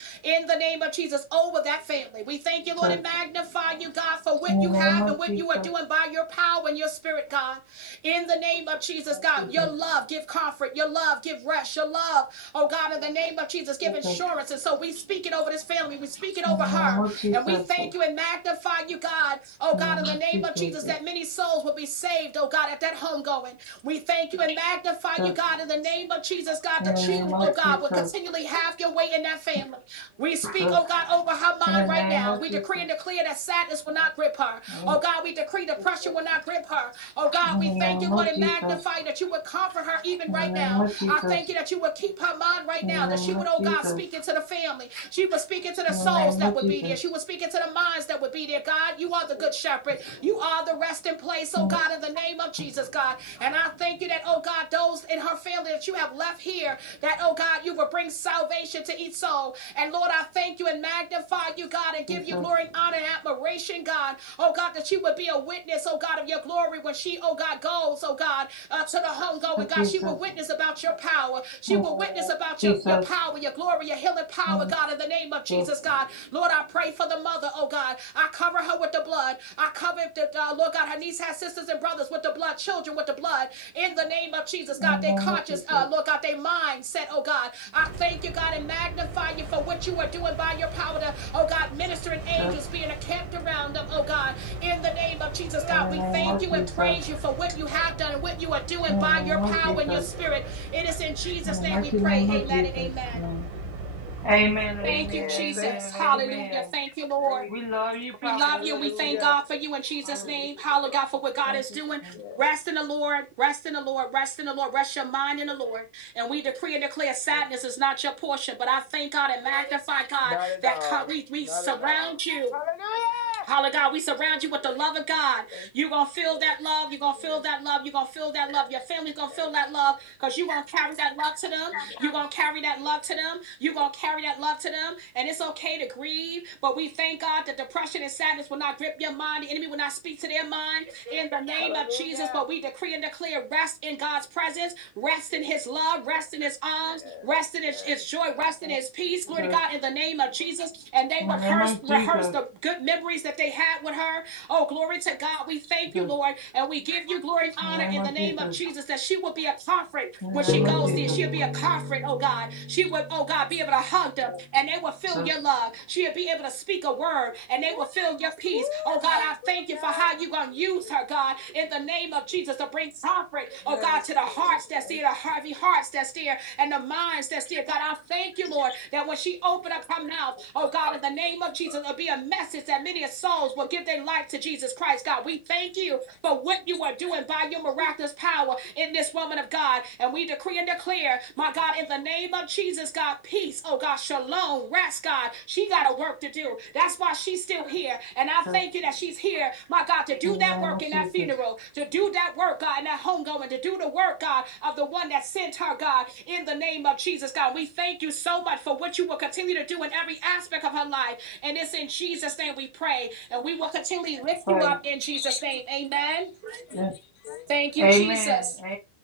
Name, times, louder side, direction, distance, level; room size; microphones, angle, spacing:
voice 1, 0.2-7.6 8.0-12.2 12.5-17.0 17.3-19.4 19.6-23.5 23.8-27.9 28.1-29.6 30.2-36.9 37.2-43.8 44.1-44.9 45.1-47.2 47.5-50.0 50.2-53.1 53.4-56.7 57.0-59.5 59.8-64.1 64.4-68.4 68.7-70.3 70.6-76.1 76.3-81.3 81.7-83.5 83.8-87.5 87.7-94.3 94.6-100.4 100.7-103.2 104.8-107.4 108.2-112.0 112.4-115.8 116.2-122.5 123.5-125.4 125.8-129.9 130.2-131.7 132.0-137.4 137.8-139.9 140.3-144.7 145.0-147.0 147.2-150.7 150.9-160.1 160.3-166.4 166.7-172.4 172.7-186.0 186.2-206.0 206.3-210.4 210.7-216.6 217.5-218.4, right 6 dB, 85° right, 2.5 m, -27 dB
voice 2, 4.5-5.7 9.1-9.7 13.8-14.2 16.4-17.9 19.7-20.9 25.2-25.3 26.8-28.1 30.4-30.8 31.7-32.8 34.7-34.9 36.0-36.1 37.4-39.0 40.3-41.4 42.8-44.0 44.9-45.0 45.9-47.0 49.3-49.4 50.0-50.1 51.6-51.8 52.6-52.8 62.1-62.5 69.6-70.2 71.7-72.3 72.6-73.0 74.5-74.7 75.5-75.7 84.7-85.8 92.4-92.6 95.7-97.0 98.9-100.0 101.4-103.5 104.2-106.6 107.5-109.1 110.0-110.4 111.5-111.6 112.0-112.2 148.6-148.8 149.3-149.6 151.2-152.3 155.9-156.1 157.6-158.6 160.2-161.2 164.3-164.4 165.1-165.4 198.4-198.6 200.2-201.3 214.5-214.7 216.7-216.9 217.8-218.8, left 1 dB, 25° left, 0.6 m, -27 dB
sound 1, 87.8-105.2, right 3 dB, 65° right, 1.4 m, -36 dB
voice 3, 104.8-105.8 106.0-106.2 106.5-107.5 108.5-109.4 110.2-111.0 112.1-112.4 116.3-116.6 117.3-117.4 120.2-121.1 121.4-122.2 122.5-123.5 124.5-124.8 125.1-125.7 127.1-127.4 127.8-127.9 129.3-129.6 131.3-131.4 131.7-132.2 133.7-133.9 141.6-142.5 146.1-146.5 146.9-147.3 147.7-148.0 162.8-162.9 164.3-164.4 168.5-170.2 170.8-170.9 171.4-171.5 172.3-172.4 173.6-175.0 175.3-175.4 178.4-178.8 180.6-181.0 181.6-181.8 186.5-186.9 187.4-187.5 191.6-191.7 192.5-192.6 196.6-196.8 213.1-213.2 215.1-215.4 216.7-217.8 218.4-218.6, left 13 dB, 90° left, 2.1 m, -35 dB
sound 2, 160.5-163.9, left 3 dB, 70° left, 1.0 m, -30 dB
5.9 x 2.1 x 3.8 m
omnidirectional pair, 3.5 m